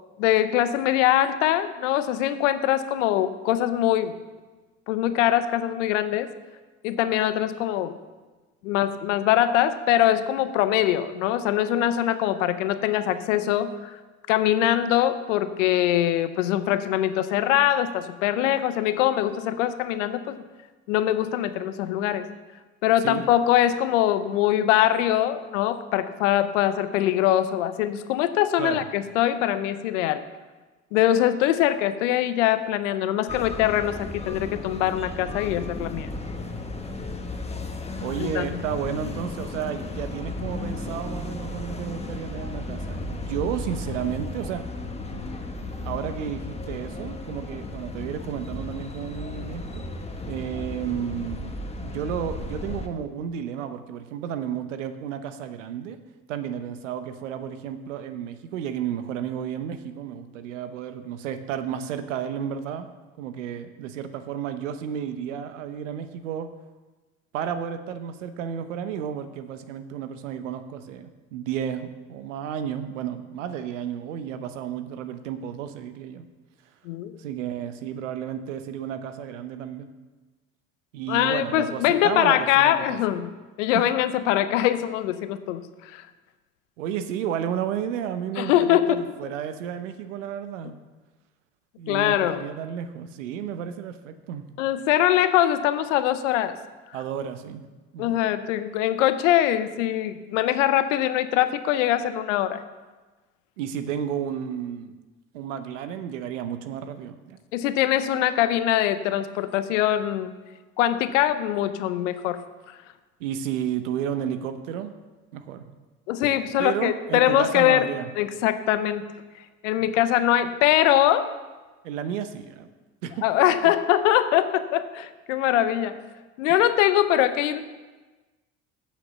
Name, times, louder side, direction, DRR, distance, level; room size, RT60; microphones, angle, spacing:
voice 1, 0.2-4.1 4.9-6.3 6.8-7.9 8.6-13.9 14.3-20.4 20.9-22.3 22.8-30.2 30.9-36.1 38.2-38.6 76.9-77.1 81.1-83.3 83.6-86.0 88.4-89.0 91.9-92.4 94.6-96.6 98.0-102.6 107.5-110.3 110.8-112.4 116.1-117.9 118.2-119.1 119.6-121.2 123.2-126.0 126.4-127.6, left 12 dB, 80° left, 12 dB, 0.7 m, -22 dB
sound 1, 33.3-52.9, left 2 dB, 15° left, 1.2 m, -34 dB
voice 2, 38.0-44.6 45.8-49.9 50.3-51.5 51.8-56.0 56.3-62.9 63.2-66.5 67.3-76.2 77.2-79.9 80.9-83.0 83.7-83.8 86.8-90.8 91.8-94.4 96.9-98.1 103.6-104.9 105.3-107.4 113.2-114.9 115.3-115.7 116.6-118.1 119.8-120.0 121.8-122.7 123.0-123.3 123.6-123.7, right 9 dB, 85° right, 10 dB, 0.8 m, -32 dB
7.9 x 6.9 x 6.9 m, 1.2 s
hypercardioid pair, 65°, 36 cm